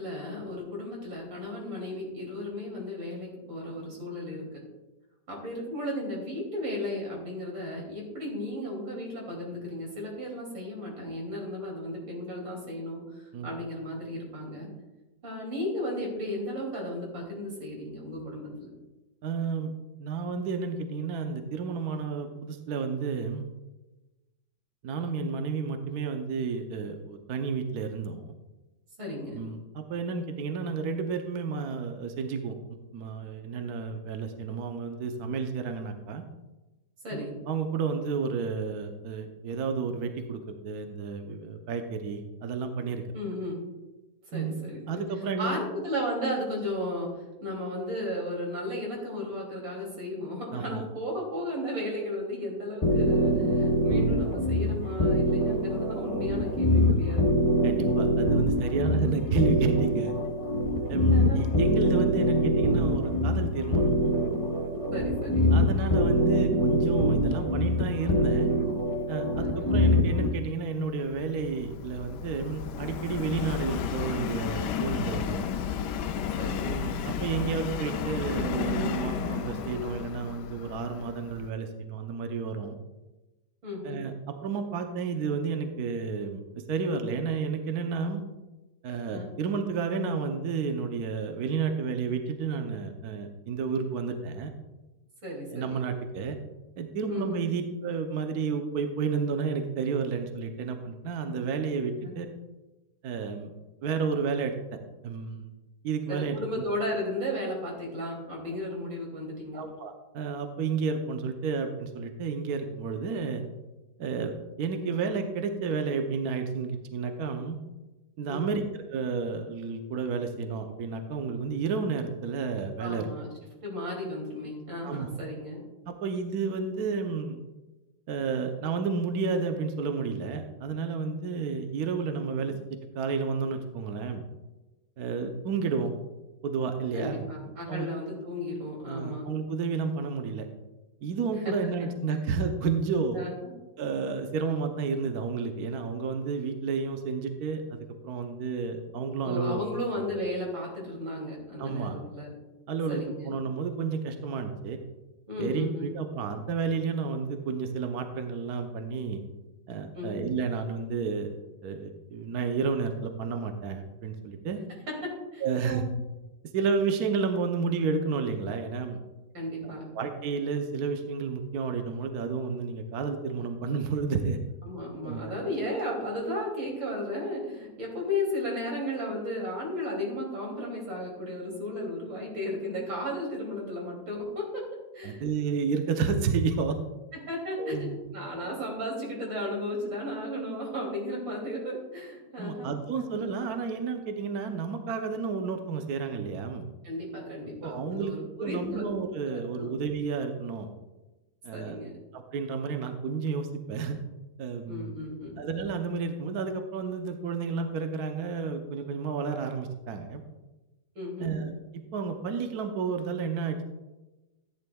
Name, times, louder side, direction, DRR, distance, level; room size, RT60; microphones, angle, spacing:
voice 1, 0.0-4.6 5.3-14.7 15.2-18.7 29.0-29.4 37.0-37.4 43.1-43.6 44.3-44.8 45.4-47.1 47.4-57.5 58.9-59.2 61.1-61.4 64.9-65.5 69.4-69.8 76.4-76.7 83.6-84.0 89.1-89.4 95.2-95.8 97.1-97.4 102.0-102.1 106.1-109.6 118.3-118.6 122.8-123.3 123.6-125.6 132.5-132.6 136.9-139.3 141.4-141.7 143.1-143.5 149.2-152.3 152.9-153.3 155.3-155.9 159.9-160.1 164.9-165.9 169.3-169.9 174.6-184.7 184.9-185.3 187.3-193.2 196.8-198.8 199.3-199.7 201.5-202.0 204.7-205.4 211.0-211.3, left 1 dB, 90° right, -2 dB, 3.5 m, -34 dB
voice 2, 19.2-19.7 20.0-23.5 24.8-28.3 29.3-32.6 32.9-36.2 37.1-43.0 44.3-44.5 44.9-45.6 50.5-50.8 57.6-60.1 60.9-64.1 65.0-65.1 65.5-68.5 69.1-75.5 76.6-82.8 83.8-86.4 86.7-88.2 88.8-94.5 95.5-96.4 96.8-102.3 103.0-103.5 103.8-104.5 105.0-105.5 105.8-106.4 109.5-113.4 114.0-117.6 118.2-118.6 118.9-123.1 124.8-125.1 125.9-127.4 128.1-132.5 132.9-134.2 135.0-135.9 136.4-137.3 137.7-137.9 138.9-140.5 141.0-143.2 143.8-149.6 150.0-150.1 151.6-151.9 152.7-154.8 155.4-159.2 159.7-161.4 161.6-164.6 165.4-165.8 166.5-169.0 169.9-174.4 175.0-175.3 185.0-186.8 187.6-188.0 192.4-196.6 197.6-200.7 201.4-201.8 202.1-204.0 204.4-205.0 205.4-210.2 211.2-213.6, right 5 dB, 60° right, 5 dB, 1.2 m, -31 dB
sound 1, 52.8-70.3, equal, 25° left, 0.7 m, -24 dB
Subway metro underground, 70.2-81.5, left 8 dB, 75° left, 1.1 m, -33 dB
14.0 x 9.7 x 2.3 m, 1.1 s
omnidirectional pair, 2.0 m